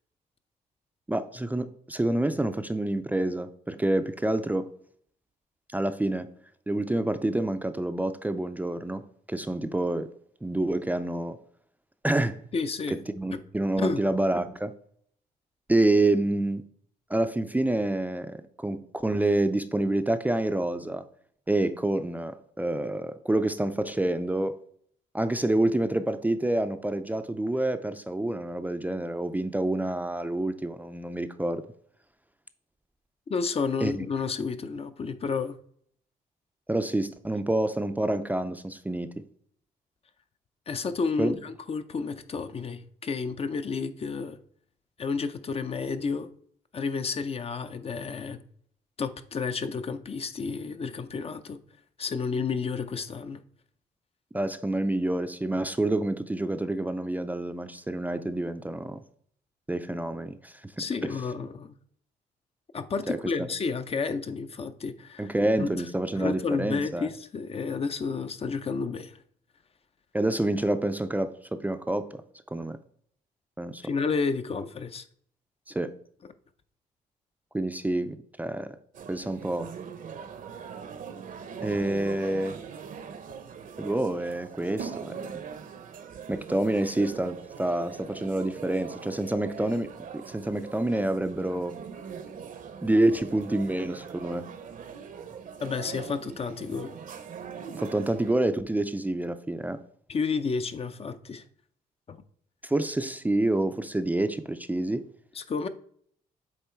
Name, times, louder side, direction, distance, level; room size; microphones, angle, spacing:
voice 1, 1.1-4.7 5.7-6.3 6.7-9.0 9.3-10.1 10.4-11.4 12.0-12.4 12.9-14.7 15.7-16.6 17.1-21.0 21.5-24.6 25.1-31.6 33.8-34.1 36.7-39.1 41.2-41.4 54.3-59.0 59.7-60.7 61.0-61.1 63.1-63.5 65.2-67.1 70.1-72.1 72.5-72.8 73.6-73.8 75.7-75.9 77.5-78.8 79.1-79.7 81.6-82.6 83.8-85.2 86.3-89.9 90.3-91.8 92.8-94.5 97.7-99.8 102.6-105.0, right 1 dB, 10° right, 0.5 m, -27 dB
voice 2, 12.5-13.0 13.8-14.0 33.3-35.6 40.7-44.4 45.0-46.3 46.7-48.4 49.0-51.6 52.0-53.4 60.8-61.7 62.7-65.3 65.6-65.8 66.1-69.2 73.8-75.1 95.6-96.9 100.1-101.4 102.1-102.2 105.3-105.7, left 5 dB, 40° left, 0.6 m, -31 dB
sound 1, 78.9-98.3, right 6 dB, 60° right, 0.8 m, -42 dB
8.1 x 3.0 x 4.4 m
cardioid pair, 80°, 16 cm